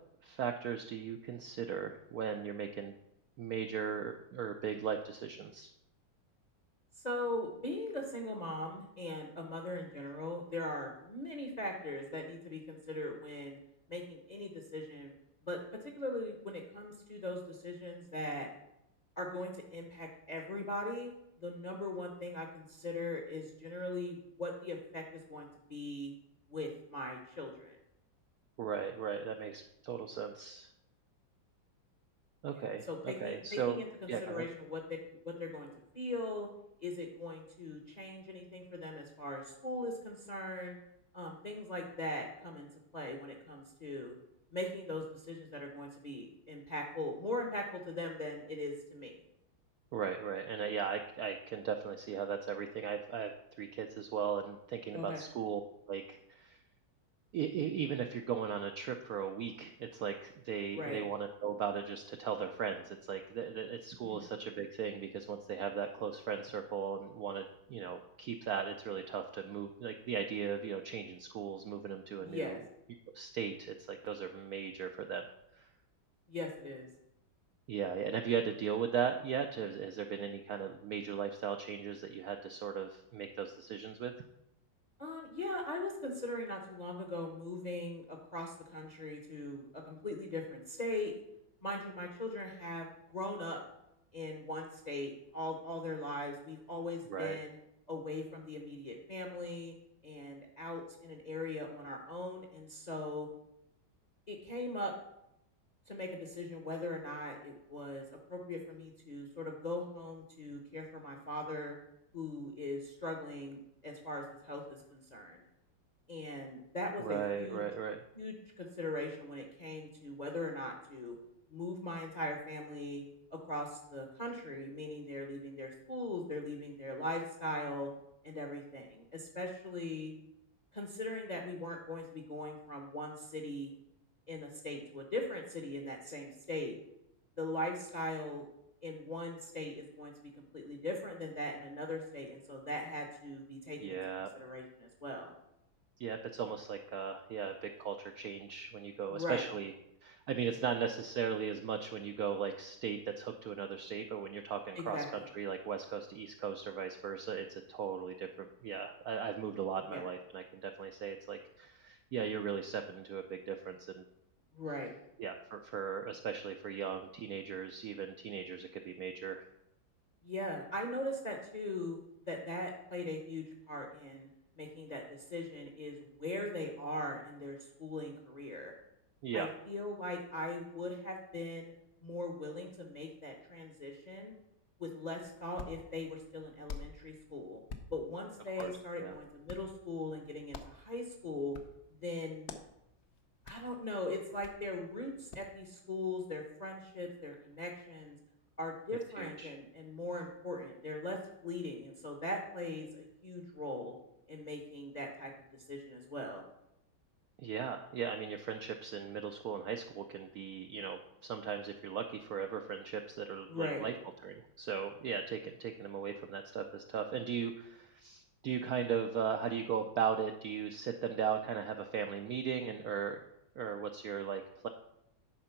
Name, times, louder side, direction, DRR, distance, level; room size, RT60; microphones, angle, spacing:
voice 1, 0.2-2.9 3.4-5.7 28.6-30.7 32.4-33.8 34.1-34.4 49.9-53.3 53.6-55.6 55.9-56.6 57.3-72.6 73.1-75.2 75.5-75.7 77.7-84.1 97.1-97.4 117.0-118.0 143.8-144.3 146.0-149.7 150.0-164.0 165.2-169.4 179.2-179.5 188.6-188.7 189.0-189.2 199.2-199.5 207.4-213.9 214.2-223.2 223.6-224.7, right 7 dB, 80° right, 6 dB, 0.8 m, -38 dB
voice 2, 7.0-13.6 13.9-15.1 15.4-15.6 16.0-18.5 19.2-21.1 21.4-25.0 25.3-26.1 26.5-27.8 32.5-34.8 35.2-35.7 35.9-36.5 36.8-40.8 41.1-42.7 42.9-44.1 44.5-49.1 54.9-55.2 60.7-61.0 64.0-64.2 72.2-72.6 76.3-76.9 85.0-91.1 91.6-93.6 94.1-97.6 97.9-99.7 100.0-103.3 104.3-104.9 105.9-111.7 112.1-115.4 116.1-117.6 118.1-121.2 121.5-123.0 123.4-127.9 128.2-130.1 130.7-133.7 134.3-136.7 137.4-138.5 138.8-144.0 144.3-145.3 149.1-149.5 154.8-155.2 159.9-160.0 164.5-164.9 170.2-172.0 172.3-174.3 174.6-178.7 179.3-181.7 182.0-184.3 184.8-187.6 187.9-191.5 191.9-192.5 193.5-198.2 198.6-203.9 204.3-205.3 205.7-206.4 213.5-213.8, left 2 dB, 35° left, 1 dB, 0.7 m, -40 dB
Hands, 185.2-195.5, left 5 dB, 90° left, 0.6 m, -51 dB
10.5 x 4.4 x 5.7 m, 0.82 s
omnidirectional pair, 2.1 m